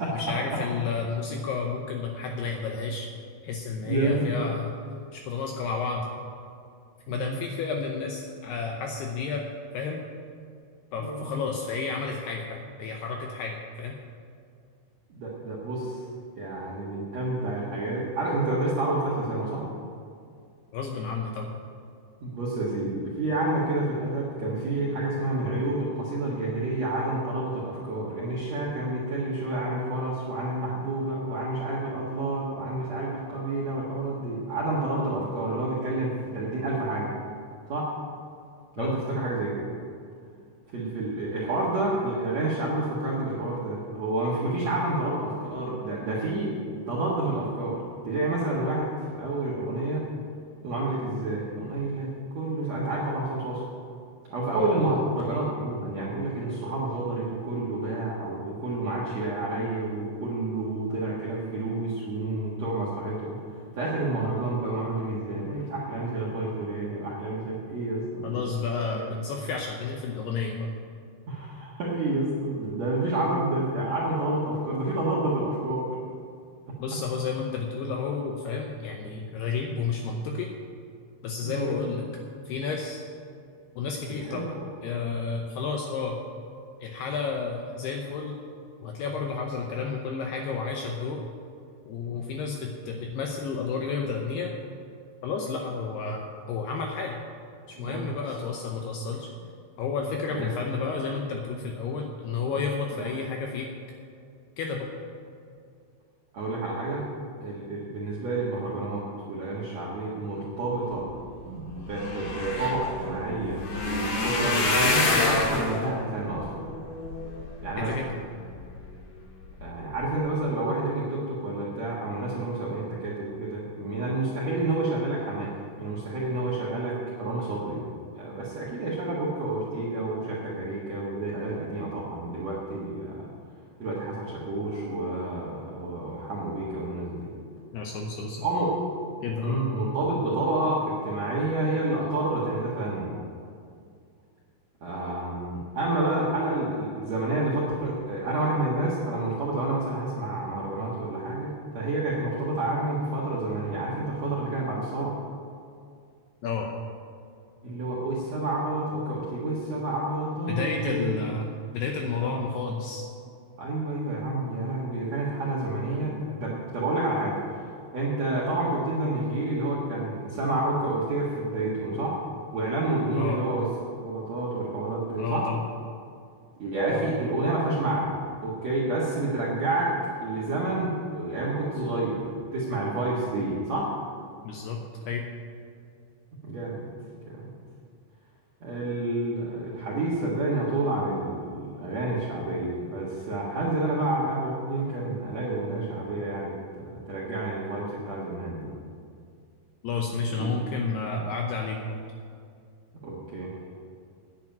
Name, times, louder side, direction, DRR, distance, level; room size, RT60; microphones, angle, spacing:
voice 1, 0.1-3.1 3.4-4.7 5.1-6.1 7.1-9.4 9.7-10.0 10.9-13.9 20.7-21.6 38.8-39.0 54.6-54.9 68.2-70.7 76.8-80.5 81.2-82.0 82.5-83.0 83.8-84.6 84.8-86.2 86.8-88.4 88.8-91.3 91.9-94.5 95.2-97.2 97.7-99.3 99.8-103.7 104.6-104.9 117.8-118.2 137.7-138.5 139.2-139.6 156.4-156.7 160.5-161.5 161.7-163.0 173.2-173.4 175.2-175.7 176.9-177.1 184.4-184.8 185.1-185.3 199.8-202.0, left 5 dB, 75° left, 1 dB, 2.4 m, -31 dB
voice 2, 3.8-4.3 7.1-7.4 11.0-11.2 15.1-16.0 16.4-19.7 22.2-37.1 37.7-37.9 38.8-39.7 40.7-50.0 50.6-53.6 54.3-63.4 63.8-68.4 68.9-69.0 71.3-75.9 81.4-81.9 84.3-84.6 97.7-98.1 100.3-100.5 103.0-103.1 106.3-107.1 107.4-111.0 111.4-116.7 117.6-117.9 119.6-127.8 128.2-133.2 133.8-137.3 138.4-138.7 139.4-143.1 144.8-155.1 157.6-161.1 162.2-162.4 163.6-167.4 167.9-172.2 172.5-173.6 174.0-175.4 176.6-178.1 178.4-179.9 180.2-182.2 182.5-183.9 186.5-186.9 188.6-198.7 200.3-200.5 203.0-203.6, right 2 dB, 65° right, -6 dB, 1.7 m, -29 dB
sound 1, 111.3-111.4 111.6-118.0 118.6-119.0 119.4-119.6 119.9-120.0, left 2 dB, 55° left, 2.2 m, -27 dB
9.8 x 9.0 x 8.7 m, 2.3 s
omnidirectional pair, 5.5 m